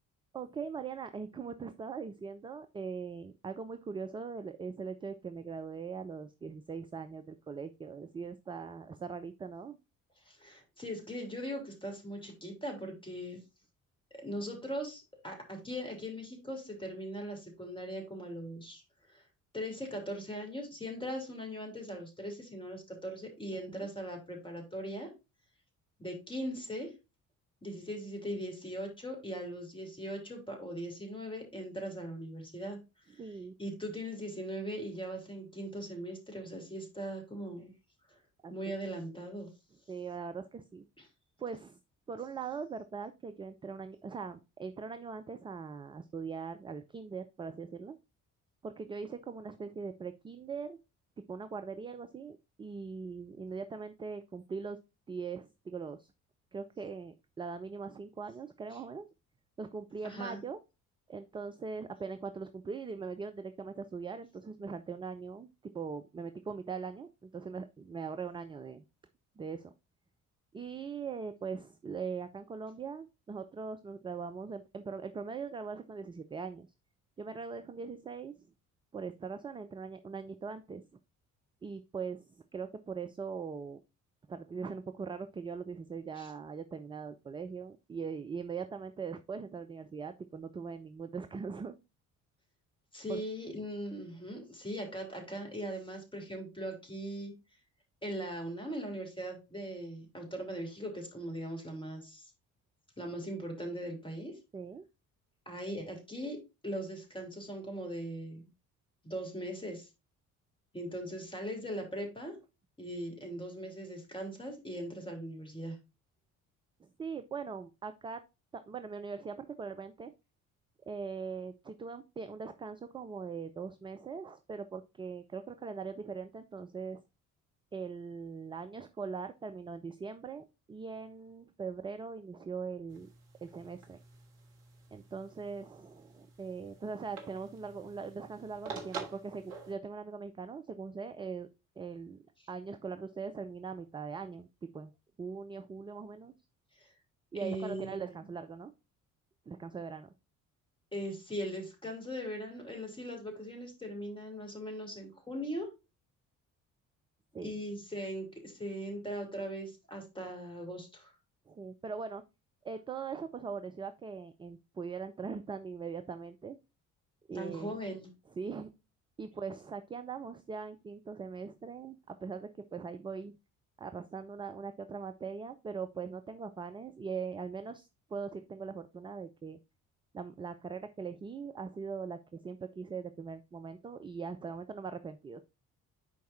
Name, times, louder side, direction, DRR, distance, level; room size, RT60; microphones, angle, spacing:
voice 1, 0.3-9.8 23.7-23.9 33.2-33.5 38.4-38.5 39.9-40.9 41.4-41.8 42.1-48.0 48.6-50.8 51.3-54.8 55.1-56.1 56.5-59.1 59.6-60.6 61.1-65.5 65.7-68.8 69.4-69.7 70.5-76.7 77.2-78.5 78.9-80.9 81.6-83.8 84.3-91.7 93.1-93.2 104.5-104.8 116.8-118.2 118.7-120.1 120.9-127.0 127.7-133.1 133.4-134.0 134.9-141.5 141.8-142.2 142.5-144.5 144.7-144.9 145.2-146.3 147.3-148.7 149.5-150.1 157.3-157.5 161.5-162.2 162.6-166.6 167.3-167.8 168.4-168.7 169.2-173.3 173.8-179.6 180.1-185.4, right 5 dB, 10° right, 9 dB, 0.4 m, -41 dB
voice 2, 10.2-13.4 14.2-18.8 19.1-19.2 19.5-25.1 26.0-26.9 27.6-32.8 33.1-33.2 33.6-37.7 38.1-38.2 38.5-39.5 60.0-60.4 86.2-86.3 92.9-97.3 98.0-102.3 103.0-104.4 105.5-106.4 106.6-108.5 109.0-109.9 110.7-112.4 112.8-115.8 146.7-146.9 147.4-148.0 150.9-155.7 157.4-161.1 167.3-168.1, equal, 10° left, 3 dB, 2.9 m, -40 dB
sound 1, 132.9-139.7, right 5 dB, 60° right, 1.6 m, -48 dB
10.5 x 4.6 x 2.6 m, 0.26 s
figure-of-eight pair, 45°, 43 cm